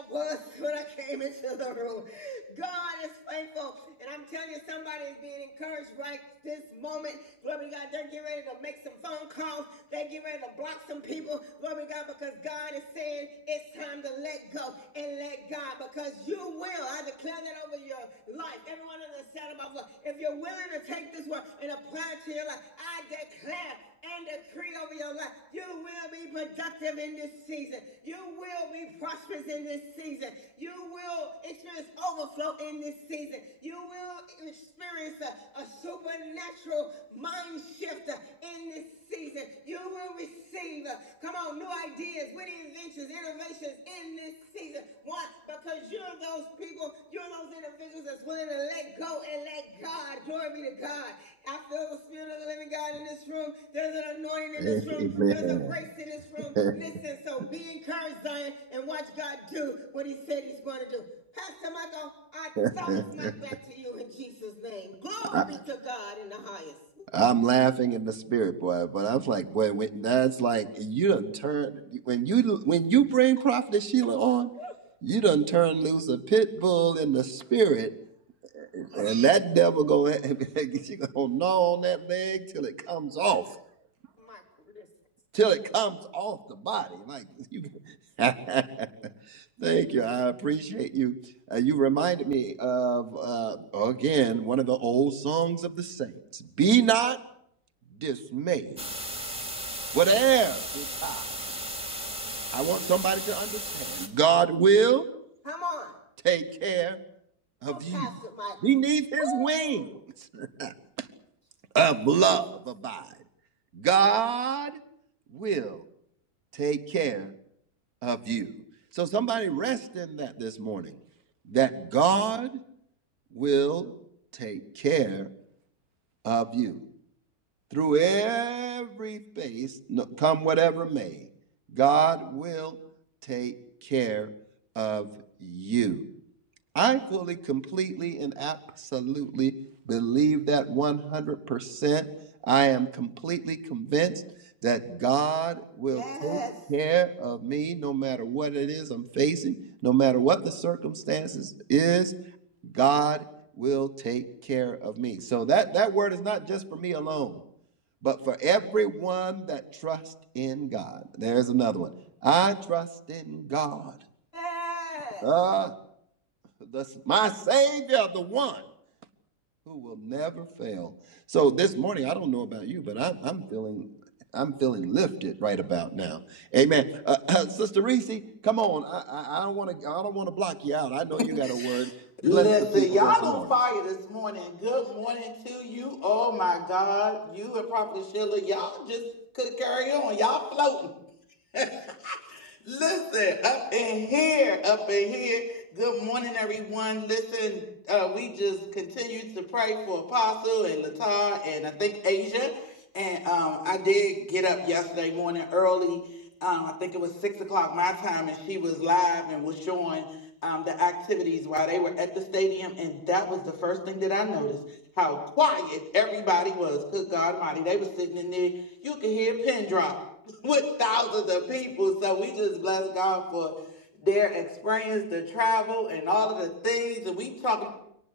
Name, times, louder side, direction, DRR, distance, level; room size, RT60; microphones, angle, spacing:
voice 1, 0.0-61.1 61.3-67.1 74.3-74.7 84.2-84.9 105.4-106.0 107.7-108.6 109.2-110.0 112.3-112.4 145.9-146.7 164.3-165.3, left 1 dB, 30° left, -1 dB, 3.0 m, -38 dB
voice 2, 54.6-55.7 56.4-56.7 62.6-63.3 65.3-65.4 67.1-74.5 75.0-77.9 78.5-83.4 85.3-88.9 89.3-91.1 91.5-97.2 97.9-98.8 99.9-101.4 102.5-105.0 106.2-107.0 107.6-108.1 108.6-109.8 110.3-111.1 111.7-113.1 113.7-114.8 115.3-115.8 116.5-117.3 118.0-118.5 118.9-120.9 121.5-122.6 123.3-123.9 124.3-125.3 126.2-126.8 127.7-131.3 131.7-132.8 133.2-133.5 133.8-134.3 134.7-135.1 135.4-136.0 136.7-139.5 139.9-142.0 142.4-144.1 144.6-146.4 146.7-149.6 149.8-152.1 152.6-153.2 153.6-157.4 158.0-161.9 162.2-163.9 165.2-165.7 166.6-168.6 169.7-170.9 171.3-173.9 174.3-181.9 182.3-182.5 182.7-183.5, right 7 dB, 55° right, 13 dB, 1.6 m, -26 dB
sound 1, 98.8-104.1, equal, 5° right, 2.7 m, -35 dB
voice 3, 181.1-181.9 182.2-189.1 189.3-190.9 191.5-206.0 206.4-210.1 210.4-214.6 215.0-218.6 218.8-220.0 220.4-223.5 224.0-227.7, left 2 dB, 75° left, 3 dB, 4.7 m, -27 dB
25.5 x 19.0 x 8.0 m, 0.71 s
omnidirectional pair, 1.9 m